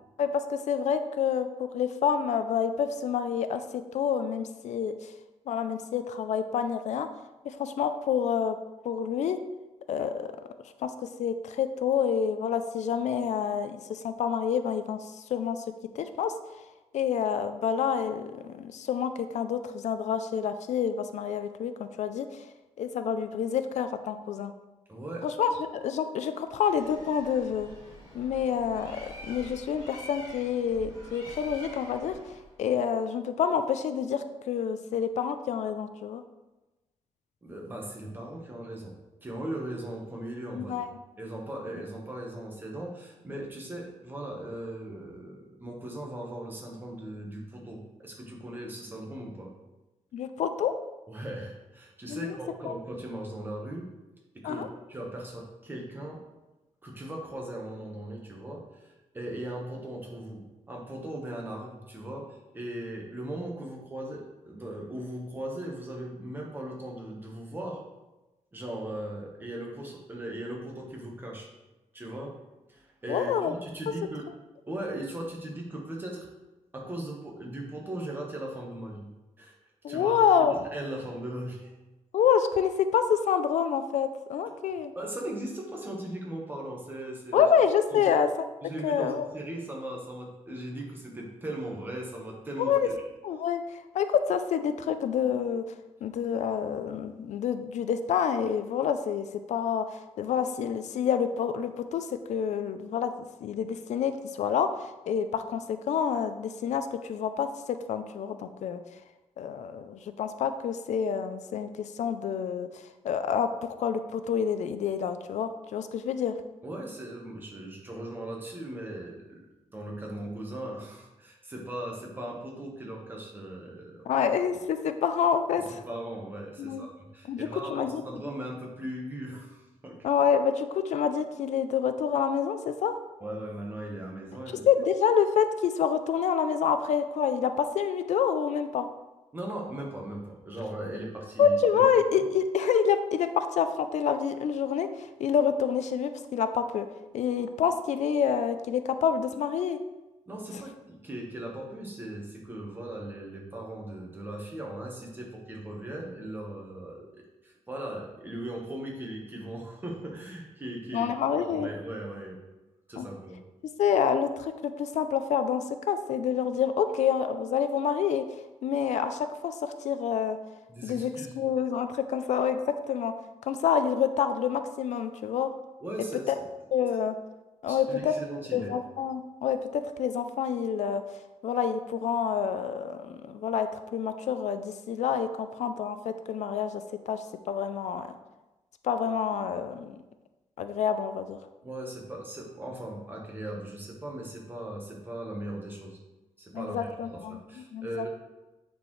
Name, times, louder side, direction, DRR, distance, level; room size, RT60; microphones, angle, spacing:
voice 1, 0.2-1.5 1.7-5.1 5.5-7.1 7.4-8.6 8.8-9.4 9.9-10.3 10.8-10.9 11.2-15.6 15.9-16.3 16.9-22.3 22.8-24.5 25.2-27.7 28.1-32.1 32.6-36.2 40.6-40.9 50.1-50.8 52.1-52.4 52.6-52.7 54.4-54.7 73.1-73.5 79.8-80.5 82.1-84.9 87.3-88.3 88.8-89.2 92.6-92.9 93.2-93.6 93.9-95.6 96.0-103.1 103.4-105.6 105.9-108.8 109.4-112.7 113.0-113.5 113.8-116.3 124.1-125.8 126.6-126.9 127.3-128.0 130.0-132.9 134.7-138.9 141.4-146.9 147.1-149.8 160.9-161.7 163.0-163.1 163.8-170.4 170.8-172.6 172.9-173.1 173.5-175.5 176.7-177.2 177.6-178.1 178.5-181.0 181.4-188.2 188.8-190.0 190.6-191.4 196.5-197.4 197.7-198.1, left 7 dB, 75° left, 10 dB, 0.4 m, -28 dB
voice 2, 24.9-25.3 37.4-38.9 39.2-40.9 41.2-49.5 51.1-53.9 54.3-56.2 56.8-67.8 68.5-71.5 71.9-72.4 72.7-74.2 74.7-76.3 76.7-79.1 79.4-79.6 79.9-80.2 80.5-81.7 84.9-87.5 87.9-88.1 88.6-92.9 116.6-124.1 125.8-130.1 133.2-134.7 139.3-141.8 150.3-162.4 162.9-163.4 170.7-171.4 175.8-176.3 177.7-178.7 191.6-196.0 196.4-198.1, right 1 dB, 15° right, -1 dB, 1.2 m, -38 dB
Bird, 26.5-32.5, left 1 dB, 40° left, 2.1 m, -46 dB
9.3 x 4.4 x 3.2 m, 1.1 s
wide cardioid pair, 175°, 12 cm